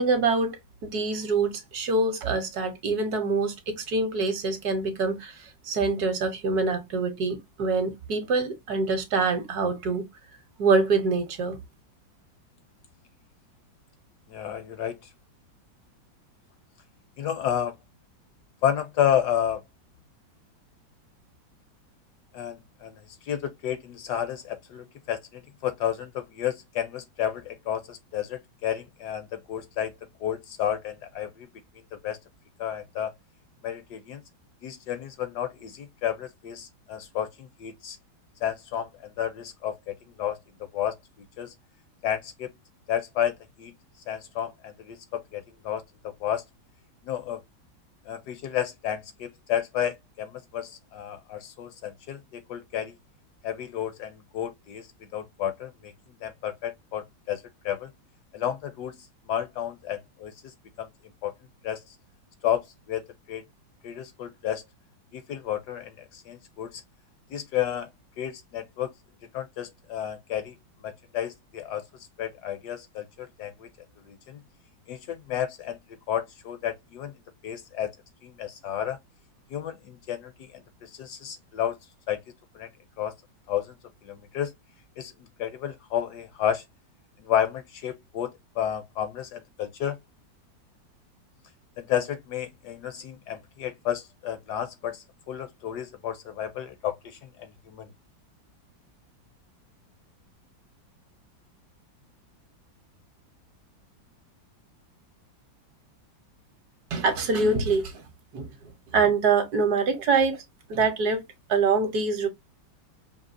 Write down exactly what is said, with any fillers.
About these routes shows us that even the most extreme places can become centers of human activity when people understand how to work with nature. Yeah, you're right. You know, uh, one of the uh, and, and the history of the trade in the Sahara is absolutely fascinating. For thousands of years, canvas traveled across the desert, carrying uh, the goods like the gold, salt, and ivory between the West Africa and the Mediterranean. These journeys were not easy. Travelers faced uh, scorching heats, sandstorms, and the risk of getting lost in the vast features landscapes. That's why the heat, sandstorm, and the risk of getting lost in the vast, you know, uh, uh, featureless landscapes. That's why camels was, uh, are so essential. They could carry heavy loads and go days without water, making them perfect for desert travel. Along the routes, small towns and oases becomes important rest stops where the trade, traders could rest, refill water, and exchange goods. These uh, trades networks did not just uh, carry merchandise; they also spread ideas, culture, language, and religion. Ancient maps and records show that even in the place as extreme as Sahara, human ingenuity and the persistence allowed societies to connect across thousands of kilometers. It's incredible how a harsh environment shaped both uh, farmers and the culture. The desert may uh, you know, seem empty at first uh, glance, but it's full of stories about survival, adaptation, and human. Absolutely. And the nomadic tribes that lived along these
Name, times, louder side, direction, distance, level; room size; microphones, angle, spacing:
voice 1, 0.0-10.1 10.6-11.6 106.9-108.0 108.3-108.5 108.9-110.4 110.7-111.2 111.5-112.3, right 4 dB, 65° right, 1.2 m, -25 dB
voice 2, 14.3-15.0 17.2-17.8 18.6-19.6 22.3-22.9 23.2-29.9 30.2-31.5 32.0-32.2 32.6-33.1 33.6-34.2 34.6-38.0 38.4-41.0 41.4-41.5 42.0-42.5 42.9-43.7 44.1-46.4 47.0-47.4 48.1-52.9 53.4-54.9 55.1-55.9 56.2-57.9 58.3-60.9 61.2-61.3 61.6-61.8 62.4-63.4 63.8-64.6 65.1-66.8 67.3-67.9 68.2-68.9 69.3-70.6 70.8-71.8 72.2-73.7 74.1-74.4 74.9-75.8 76.1-77.1 77.4-77.9 78.2-79.0 79.5-81.8 82.1-82.2 82.5-82.7 83.0-83.1 83.5-83.8 84.0-84.5 85.0-85.1 85.4-86.6 87.2-90.0 91.8-97.9, left 10 dB, 70° left, 1.0 m, -31 dB
5.3 x 2.7 x 2.5 m
omnidirectional pair, 2.1 m